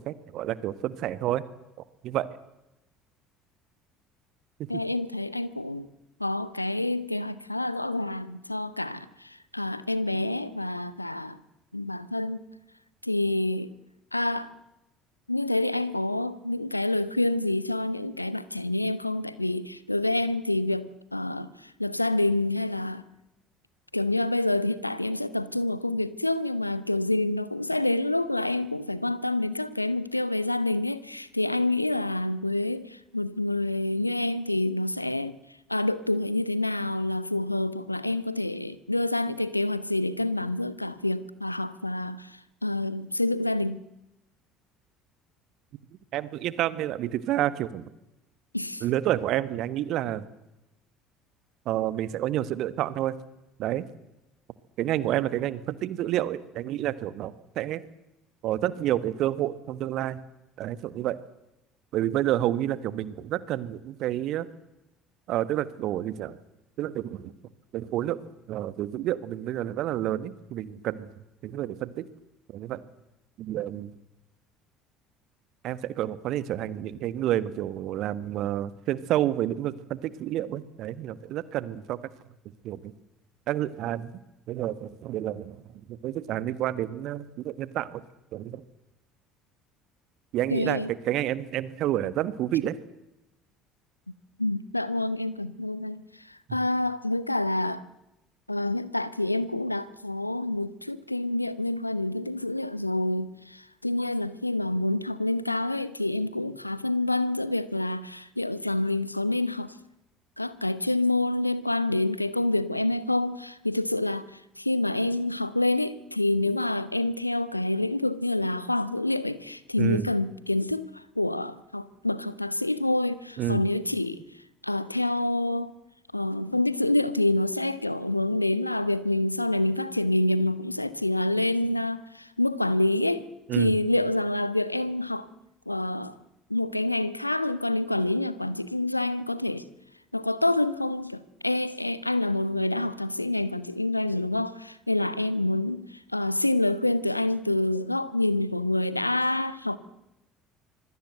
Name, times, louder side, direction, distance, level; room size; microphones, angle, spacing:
voice 1, 0.0-1.4 2.0-2.3 4.6-4.7 46.1-47.9 48.8-50.2 51.6-53.2 53.6-53.9 54.8-57.8 58.4-60.2 60.6-61.2 61.9-64.5 65.3-66.3 66.8-67.3 67.7-68.2 68.5-71.1 71.4-72.1 72.5-72.8 73.4-73.9 75.6-82.0 82.6-82.9 83.5-84.1 84.5-85.6 85.9-88.0 88.3-88.6 90.3-92.8 96.5-96.6 119.8-120.1 123.4-123.6 133.5-133.7, right 13 dB, 50° right, 1.4 m, -29 dB
voice 2, 4.7-5.9 6.2-11.4 11.7-12.4 13.0-13.7 14.1-14.5 15.3-23.0 23.9-35.4 35.7-43.8 48.5-48.8 90.5-90.9 94.4-97.8 98.5-109.7 110.4-125.7 126.1-133.3 133.5-135.3 135.7-136.1 136.5-139.7 140.1-149.8, left 2 dB, 90° left, 0.9 m, -27 dB
25.5 x 21.5 x 7.9 m
figure-of-eight pair, 60°, 0 cm